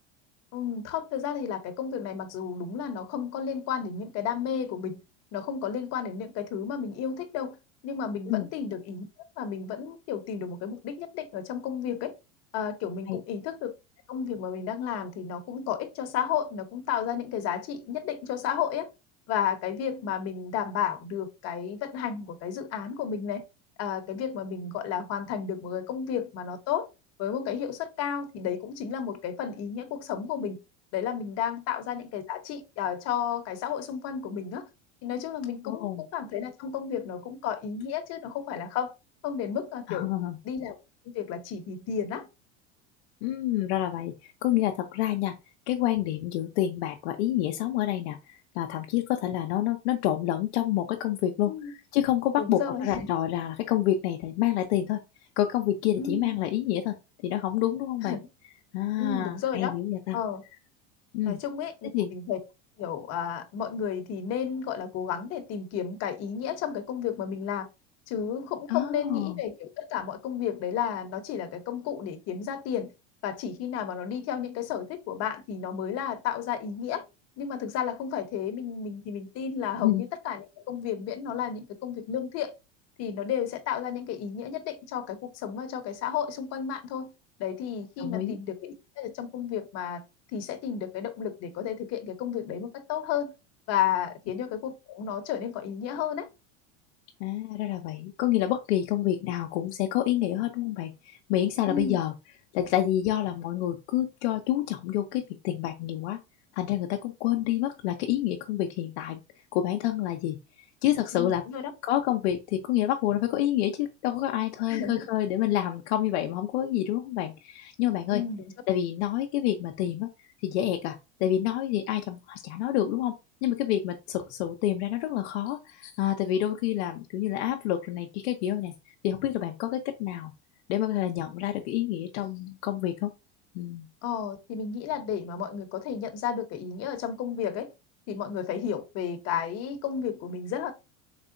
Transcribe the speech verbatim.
Ừm, không, thực ra thì là cái công việc này mặc dù đúng là nó không có liên quan đến những cái đam mê của mình, nó không có liên quan đến những cái thứ mà mình yêu thích đâu, nhưng mà mình vẫn Ừm. tìm được ý nghĩa và mình vẫn, kiểu, tìm được một cái mục đích nhất định ở trong công việc ấy. Ờ, kiểu, mình Hay. cũng ý thức được cái công việc mà mình đang làm thì nó cũng có ích cho xã hội, nó cũng tạo ra những cái giá trị nhất định cho xã hội á. Và cái việc mà mình đảm bảo được cái vận hành của cái dự án của mình này, ờ, cái việc mà mình, gọi là, hoàn thành được một cái công việc mà nó tốt với một cái hiệu suất cao thì đấy cũng chính là một cái phần ý nghĩa cuộc sống của mình. Đấy là mình đang tạo ra những cái giá trị, ờ, cho cái xã hội xung quanh của mình á. Thì nói chung là mình cũng Ồ. cũng cảm thấy là trong công việc nó cũng có ý nghĩa chứ nó không phải là không, không đến mức là, kiểu, đi làm công việc là chỉ vì tiền á. Ừm, ra là vậy. Có nghĩa là thật ra nha, cái quan điểm giữa tiền bạc và ý nghĩa sống ở đây nè, là thậm chí có thể là nó nó nó trộn lẫn trong một cái công việc luôn, Ừm. chứ không có bắt Đúng buộc là rồi. phải rạch ròi là cái công việc này thì mang lại tiền thôi, còn công việc kia thì chỉ Ừm. mang lại ý nghĩa thôi, thì nó hổng đúng, đúng hông bạn? Ừm, đúng À, rồi hay đó. dữ vậy ta! Ờ. Nói Ừm, chung ấy, thế thì mình thấy, kiểu, à, mọi người thì nên, gọi là, cố gắng để tìm kiếm cái ý nghĩa trong cái công việc mà mình làm, chứ cũng không nên nghĩ Ồ! về, kiểu, tất cả mọi công việc đấy là nó chỉ là cái công cụ để kiếm ra tiền, và chỉ khi nào mà nó đi theo những cái sở thích của bạn thì nó mới là tạo ra ý nghĩa. Nhưng mà thực ra là không phải thế, mình mình thì mình tin là hầu như Ừm. tất cả những cái công việc miễn nó là những cái công việc lương thiện thì nó đều sẽ tạo ra những cái ý nghĩa nhất định cho cái cuộc sống và cho cái xã hội xung quanh bạn thôi. Đấy, thì khi Đồng mà ý. tìm được cái ý nghĩa ở trong công việc mà thì sẽ tìm được cái động lực để có thể thực hiện cái công việc đấy một cách tốt hơn và khiến cho cái cuộc sống nó trở nên có ý nghĩa hơn ấy. À, ra là vậy, có nghĩa là bất kỳ công việc nào cũng sẽ có ý nghĩa hết, đúng hông bạn? Miễn sao là bây Ừm. giờ tại tại vì do là mọi người cứ cho chú trọng vô cái việc tiền bạc nhiều quá, thành ra người ta cũng quên đi mất là cái ý nghĩa công việc hiện tại của bản thân là gì. Chứ thật sự Ừm, là đúng rồi đó. có công việc thì có nghĩa là bắt buộc là phải có ý nghĩa chứ, đâu có ai thuê khơi khơi để mình làm không như vậy mà hổng có ý gì, đúng hông bạn? Nhưng mà bạn ơi, Ừm, đúng rồi. tại vì nói cái việc mà tìm á thì dễ ẹc à, tại vì nói thì ai chẳng chả nói được, đúng hông? Nhưng mà cái việc mà thực sự tìm ra nó rất là khó, à, tại vì đôi khi là, kiểu như là, áp lực rồi này kia các kiểu nè, thì hông biết là bạn có cái cách nào để mà có thể là nhận ra được cái ý nghĩa trong công việc hông? Ừm. Ờ, thì mình nghĩ là để mà mọi người có thể nhận ra được cái ý nghĩa ở trong công việc ấy, thì mọi người phải hiểu về cái công việc của mình rất là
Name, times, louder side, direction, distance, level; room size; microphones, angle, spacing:
voice 1, 0.5-5.0 5.3-7.6 7.8-9.0 9.4-12.1 12.5-13.7 14.1-18.9 19.3-23.4 23.8-26.9 27.2-30.6 30.9-34.6 35.0-38.9 39.2-40.1 40.4-40.8 41.0-42.3 51.5-51.7 52.4-53.1 56.0-56.4 58.0-58.2 59.0-59.8 60.1-60.4 61.2-62.4 62.8-67.7 68.1-72.9 73.2-77.0 77.4-82.5 83.0-87.1 87.4-90.0 90.3-93.3 93.7-96.3 101.7-102.0 111.1-111.7 114.7-115.1 118.1-118.5 134.0-137.7 138.1-140.7, left 8 dB, 45° left, 0.8 m, -32 dB
voice 2, 35.7-36.1 39.9-40.4 43.2-45.3 45.7-55.0 55.4-57.0 57.2-58.2 58.7-60.2 61.1-61.4 61.9-62.1 68.7-69.4 79.8-80.0 88.0-88.4 97.2-102.1 102.5-106.2 106.6-109.2 109.5-110.4 110.8-111.4 111.8-118.2 118.7-120.1 120.4-123.1 123.4-128.7 129.0-130.3 130.7-133.1 133.5-133.9, left 12 dB, 70° left, 0.6 m, -28 dB
3.7 x 3.3 x 2.5 m
supercardioid pair, 110°, 34 cm